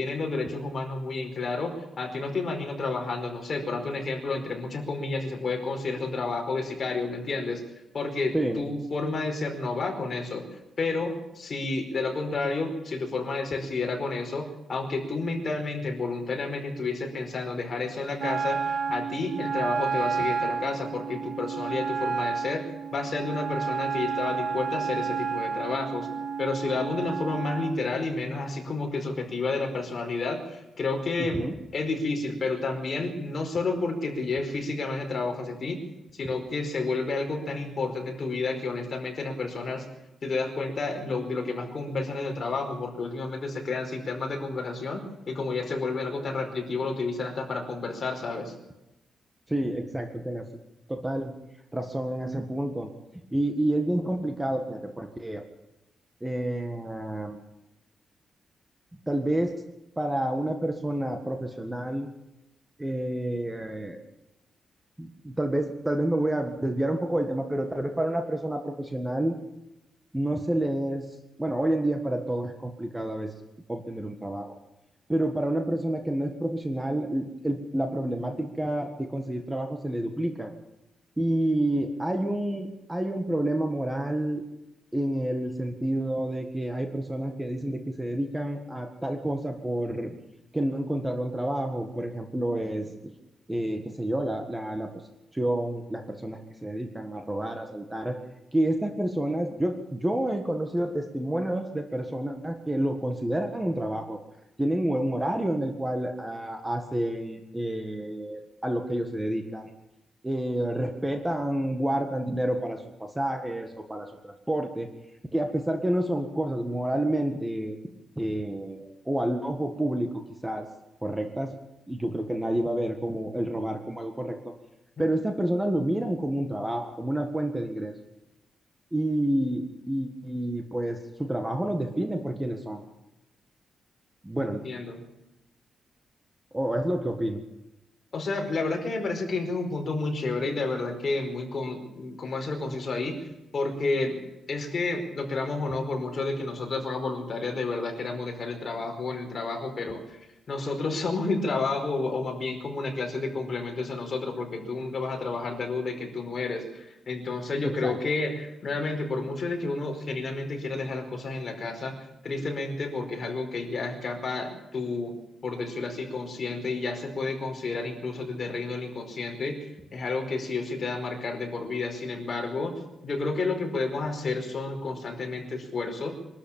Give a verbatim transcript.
tienen los derechos humanos muy en claro. A ti no te imagino trabajando, no sé, por darte un ejemplo, entre muchas comillas, si se puede considerar tu trabajo de sicario, ¿me entiendes? Porque sí. tu forma de ser no va con eso. Pero si de lo contrario, si tu forma de ser sí era con eso, aunque tú mentalmente, voluntariamente estuvieses pensando en dejar eso en la casa, a ti el trabajo te va a seguir en la casa, porque tu personalidad, tu forma de ser va a ser de una persona que ya estaba dispuesta a hacer ese tipo de trabajos. Pero si lo hago de una forma más literal y menos así como que subjetiva de la personalidad, creo que uh-huh. es difícil, pero también no solo porque te lleve físicamente el trabajo hacia ti, sino que se vuelve algo tan importante en tu vida que honestamente las personas, si te das cuenta, lo, de lo que más conversan es el trabajo, porque últimamente se crean sistemas de conversación y como ya se vuelve algo tan repetitivo, lo utilizan hasta para conversar, ¿sabes? Sí, exacto, tienes total razón en ese punto. Y, y es bien complicado, fíjate, porque Eh, tal vez para una persona profesional, eh, tal vez, tal vez me voy a desviar un poco del tema, pero tal vez para una persona profesional no se le es, bueno, hoy en día para todos es complicado a veces obtener un trabajo, pero para una persona que no es profesional, el, la problemática de conseguir trabajo se le duplica. Y hay un, hay un problema moral en el sentido de que hay personas que dicen de que se dedican a tal cosa por que no encontraron trabajo. Por ejemplo, es, eh, qué sé yo, la, la, la prostitución, las personas que se dedican a robar, a asaltar, que estas personas, yo, yo he conocido testimonios de personas que lo consideran un trabajo, tienen un horario en el cual uh, hacen eh, a lo que ellos se dedican. Eh, respetan, guardan dinero para sus pasajes o para su transporte, que a pesar que no son cosas moralmente eh, o al ojo público quizás correctas, y yo creo que nadie va a ver como el robar como algo correcto, pero estas personas lo miran como un trabajo, como una fuente de ingreso, y, y, y pues su trabajo los define por quiénes son. Bueno, entiendo. O es lo que opino. O sea, la verdad que me parece que este es un punto muy chévere y la verdad que muy, con, ¿cómo hacer conciso ahí? Porque es que, lo queramos o no, por mucho de que nosotros fuéramos voluntarias, de verdad queramos dejar el trabajo en el trabajo, pero nosotros somos el trabajo o más bien como una clase de complementos a nosotros, porque tú nunca vas a trabajar de algo de que tú no eres. Entonces yo creo que realmente por mucho de que uno genuinamente quiera dejar las cosas en la casa, tristemente porque es algo que ya escapa tu, por decirlo así, consciente y ya se puede considerar incluso desde el reino del inconsciente, es algo que sí o sí te va a marcar de por vida. Sin embargo, yo creo que lo que podemos hacer son constantemente esfuerzos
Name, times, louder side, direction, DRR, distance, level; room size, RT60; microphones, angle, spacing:
voice 1, 0.0-7.6 7.9-26.1 26.4-31.4 31.7-35.8 36.1-39.9 40.2-48.5 125.0-125.1 134.4-135.0 138.1-144.2 144.5-150.2 150.5-161.9 162.2-165.2 165.4-169.6 169.9-176.1, left 3 dB, 35° left, 3 dB, 4.9 m, -30 dB
Wind instrument woodwind instrument, 18.2-27.8, right 5 dB, 60° right, 2.1 m, -30 dB
voice 2, 31.2-31.5 49.5-50.4 50.9-51.3 51.7-52.9 53.3-55.4 56.2-57.4 59.1-59.5 60.0-62.1 62.8-64.0 65.0-69.4 70.1-71.0 71.4-73.4 73.7-74.5 75.1-80.5 81.2-84.4 84.9-90.1 90.5-93.1 93.5-95.0 95.3-98.2 98.5-104.2 104.6-109.7 110.2-114.9 115.3-117.8 118.2-120.1 120.4-120.7 121.0-121.6 121.9-124.4 125.0-127.9 128.9-132.8 134.2-134.6 136.5-137.4 157.6-158.0, right 1 dB, 10° right, 4 dB, 1.7 m, -29 dB
24.5 x 13.0 x 8.9 m, 0.95 s
wide cardioid pair, 155°, 0 cm